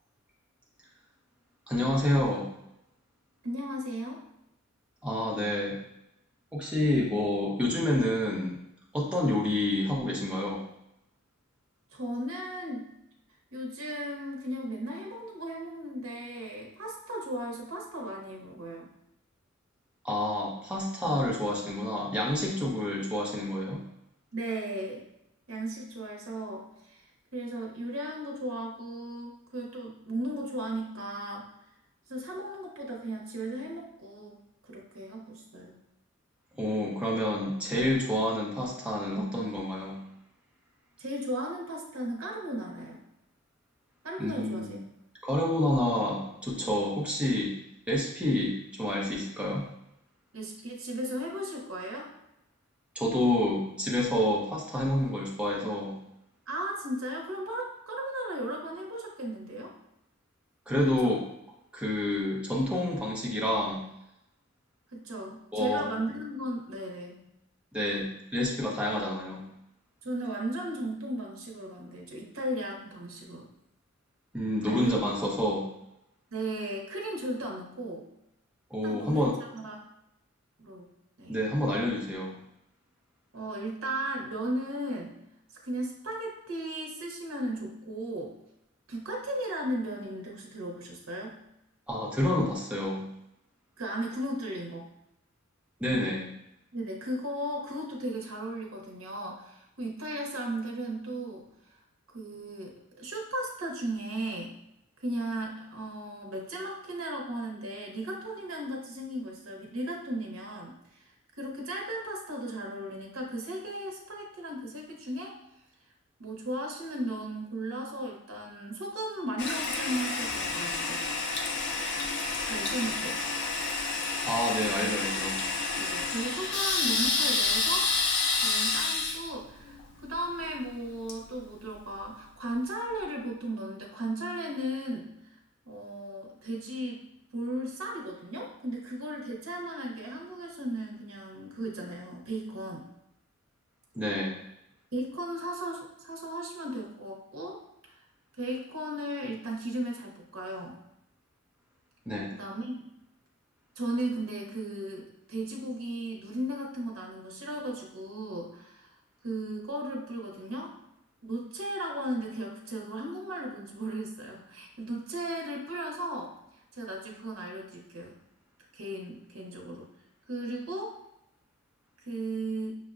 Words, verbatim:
안녕하세요. 안녕하세요. 아, 네. 혹시 뭐 요즘에는 어떤 요리 하고 계신가요? 저는 요즘 그냥 맨날 해먹는 거 해먹는데 파스타 좋아해서 파스타 많이 해먹어요. 아, 파스타를 좋아하시는구나. 양식 쪽을 좋아하시는 거예요? 네, 양식 좋아해서 그래서 요리하는 거 좋아하고 그리고 또 먹는 거 좋아하니까 그래서 사 먹는 것보다 그냥 집에서 해먹고 그렇게 하고 있어요. 오, 그러면 제일 좋아하는 파스타는 어떤 건가요? 제일 좋아하는 파스타는 까르보나라예요. 까르보나라 좋아하세요? 음, 까르보나라 좋죠. 혹시 레시피 좀 알 수 있을까요? 레시피 집에서 해보실 거예요? 저도 집에서 파스타 해먹는 걸 좋아해서 아, 진짜요? 그럼 파- 까르보나라 여러 번 해보셨겠는데요? 그래도 그 전통 방식이랑 그쵸. 제가 뭐, 만드는 건, 네네. 네, 레시피가 다양하잖아요. 저는 완전 정통 방식으로 만들죠. 이탈리안 방식으로. 음, 노른자만 알죠? 써서 네, 크림 절대 안 넣고, 딱 오, 한번 노른자로. 네. 네, 한번 알려주세요. 어, 일단 면은 그냥 스파게티 쓰시면 좋고, 부카틴이라는 면이 있는데 혹시 들어보셨어요? 아, 들어는 봤어요. 그 안에 구멍 뚫린 거. 네네. 네네, 그거, 그것도 되게 잘 어울리거든요. 그 이탈리아 사람들은 또 그 슈퍼스타 중에 그냥 어 메zz마키네라고 하는데 리가토니면 같이 생긴 거 있어요. 리가토니면 그렇게 짧은 파스타도 잘 어울리니까 그 세 개의 스파게티랑 그 세 개 중에 뭐 좋아하시는 면 골라서 일단 소금 많이 넣으시면 더 맛있어요. 알죠? 아, 네, 알죠, 알죠. 네네. 그리고 소금 넉넉하게 넣어서 면 삶고 그 다음에 뭐 또 뭐 들어가 관찰래를 보통 넣는데 관찰래는 어 돼지 볼살이거든요. 근데 그걸 대체할 만한 게 한국에서는 그냥 그거 있잖아요. 베이컨. 네. 베이컨 사서 사서 하시면 될 것 같고 베이컨을 일단 기름에 잘 볶아요. 네. 그다음에 저는 근데 그 돼지고기 누린내 같은 거 나는 거 싫어가지고 그거를 뿌리거든요. 노체라고 하는데 제가 제가 그걸 한국말로 뭔지 모르겠어요. 노체를 뿌려서 제가 나중에 그건 알려드릴게요. 개인 개인적으로. 그리고 그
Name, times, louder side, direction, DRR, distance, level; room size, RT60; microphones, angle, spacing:
voice 1, 1.7-2.5 5.0-5.8 6.5-8.6 8.9-10.6 20.0-23.8 36.6-40.0 44.2-44.8 45.2-47.5 47.9-49.7 53.0-55.9 60.7-61.2 61.7-63.8 65.5-65.8 67.7-69.4 74.3-75.7 78.7-79.3 81.3-82.4 91.9-93.0 95.8-96.3 124.2-125.4 143.9-144.4 152.1-152.3, left 1 dB, 5° right, -4 dB, 0.7 m, -28 dB
voice 2, 3.4-4.2 11.9-12.9 13.5-18.9 24.3-25.0 25.5-27.0 27.3-31.5 32.1-35.8 41.0-43.0 44.0-44.8 50.3-52.1 56.5-59.8 60.8-61.2 64.9-67.2 70.0-73.5 74.7-74.9 76.3-78.0 78.8-79.8 80.6-80.9 81.2-81.4 83.3-85.1 85.6-88.3 88.9-91.4 93.8-94.9 96.7-101.5 102.1-104.5 105.0-111.1 111.4-115.4 116.2-121.0 122.5-123.2 125.8-127.9 128.4-135.1 135.7-137.0 137.3-142.9 144.9-147.6 148.4-150.8 152.3-152.8 153.8-158.9 159.2-160.7 161.2-166.3 166.7-168.1 168.7-169.9 170.3-170.9 172.0-172.7, right 1 dB, 75° right, 0 dB, 0.8 m, -36 dB
Toilet flush, 119.4-132.0, left 4 dB, 60° left, 0.5 m, -30 dB
5.8 x 2.1 x 2.4 m, 0.82 s
head